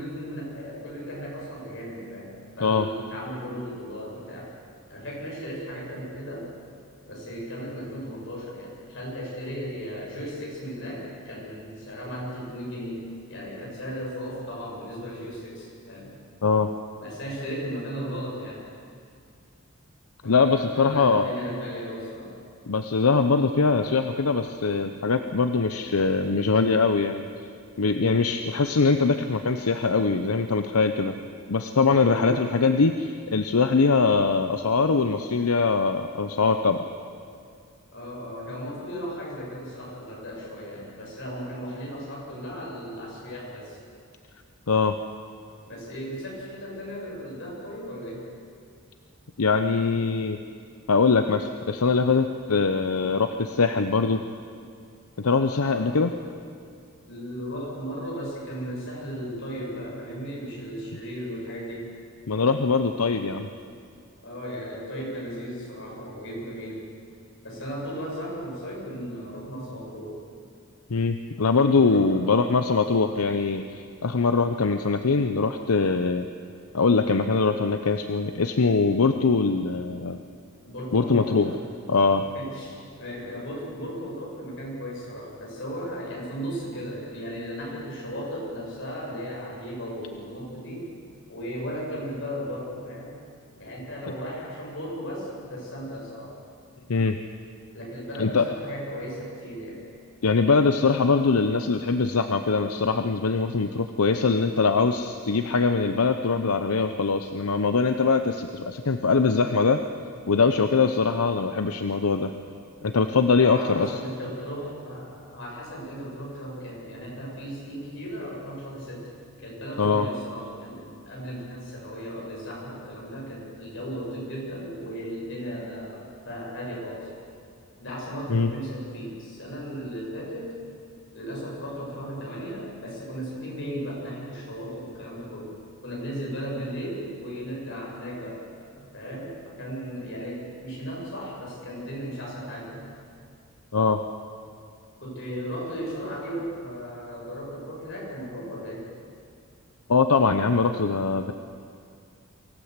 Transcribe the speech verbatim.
إن كل ده هيأثّر بجانب فاهم، فأنا آه. كنت عامل برضه اختبار وبتاع، أنا فاكر إن أنا اشتريت حاجات قبل كده، بس الكلام ده في ألفين وتمنتاشر يعني، دخلت أشتري joysticks من هناك كان سعرها معدّي تلتمية جنيه، يعني كان سعر خرافي طبعًا بالنسبة لjoysticks فاهم، آه. بس أنا اشتريت من المكان الغلط يعني. لأ بس فالدنيا بصراحة الدنيا غالية أوي الصراحة. بس دهب برضه فيها سياح وكده، بس الحاجات برضه مش مش غالية أوي يعني. م- يعني مش حاسس إن أنت داخل في مكان سياحي أوي زي ما أنت متخيل كده. بس طبعا الرحلات والحاجات دي السياح ليها أسعار والمصريين ليها أسعار طبعا. اه اه كانوا مضبوطين أوي في حاجة زي كده الصراحة في الغردقة شوية يعني، بس لا هما كانوا واخدين الأسعار كلها على ال- على السياح بس. اه. بس إيه نفسك في حتة تانية غير الدهب طيب ولا إيه؟ يعني هقول لك مثلا السنة اللي فاتت آه، رحت الساحل برضه. أنت رحت الساحل قبل كده؟ الو- مرة بس كان الساحل الطيب بقى فاهمني مش الشرير والحاجات دي. ما أنا رحت برضه طيب يا عم. اه يعني الطيب كان لذيذ الصراحة وجيته جميل، بس أنا طول الوقت زهقت من المصايف إن أروح مرسى مطروح. مم. أنا برضه بروح مرسى مطروح يعني. آخر مرة رحت كان من سنتين. رحت آه، أقول لك المكان اللي رحت هناك كان اسمه إيه؟ اسمه بورتو ال- بورتو بورتو مطروح. مطروح. اه. ماشي يا بورتو بورتو مطروح المكان كويس صراحة، بس هو يعني في النص كده يعني ناحية الشواطئ نفسها اللي هي عجيبة وبلوموت دي، و- ولا كمان البلد برضه فاهم، يعني انت لو رايح عشان بورتو بس هتستمتع الصراحة، مم. لكن البلد انت نفسها فيها كويسة كتير يعني. يعني بلد الصراحه برضو للناس اللي بتحب الزحمه وكده. انا الصراحه بالنسبه لي مرسى مطروح كويسه لان انت لو عاوز تجيب حاجه من البلد تروح بالعربيه وخلاص. انما موضوع ان انت بقى تس- تبقى ساكن في قلب الزحمه ده ودوشه وكده، الصراحه انا ما بحبش الموضوع ده. انت بتفضل ايه هو على اكتر حسب اصلا؟ انت بتروح هو على حسب انت بتروح شهر كام يعني، احنا في سنين كتيرة رحنا شهر ستة كانت بلد فاضية اه. الصراحة، كان قبل الامتحانات الثانوية وقبل الزحمة والكلام ده كانت الجو لطيف جدا والدنيا هادية خالص، ده أحسن وقت ممكن نسافر فيه. السنة اللي فاتت للأسف رحنا في شهر تمانية بس كنا مسافرين بعيد بقى ناحية الشواطئ والكلام ده كله، كنا بننزل بلد بالليل ونرجع هناك بقى فاهم، فكان يعني مش هناك صح بس كان الدنيا مش أحسن حاجة يعني. اه. كنت رحت شاطئ عجيبة ما جربت تروح هناك لما تروح ولا إيه؟ اه طبعا يا عم رحت ده.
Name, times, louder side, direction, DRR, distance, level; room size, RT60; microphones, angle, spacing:
voice 1, 0.0-4.5 4.9-6.5 7.1-16.2 17.0-18.7 20.2-22.3 31.9-32.5 37.9-43.8 45.7-48.3 55.6-56.1 57.0-61.9 64.2-66.9 67.4-70.2 71.8-72.1 80.6-81.5 82.1-90.9 91.3-93.2 93.6-96.3 97.7-99.8 113.2-119.1 119.4-127.1 127.8-130.6 131.1-135.6 135.8-142.9 145.0-148.9, equal, 60° left, -4 dB, 7.4 m, -36 dB
voice 2, 20.2-21.3 22.7-27.3 27.8-31.1 31.5-36.8 44.7-44.9 49.4-50.4 50.9-54.2 55.2-56.1 62.3-63.5 70.9-76.3 76.7-80.2 80.9-81.5 81.9-82.3 96.9-97.2 98.2-98.5 100.2-109.8 110.3-112.3 112.8-114.0 119.8-120.1 128.3-128.5 143.7-144.0 149.9-151.3, left 4 dB, 90° left, 8 dB, 0.8 m, -22 dB
24.0 x 15.5 x 8.1 m, 2.3 s
head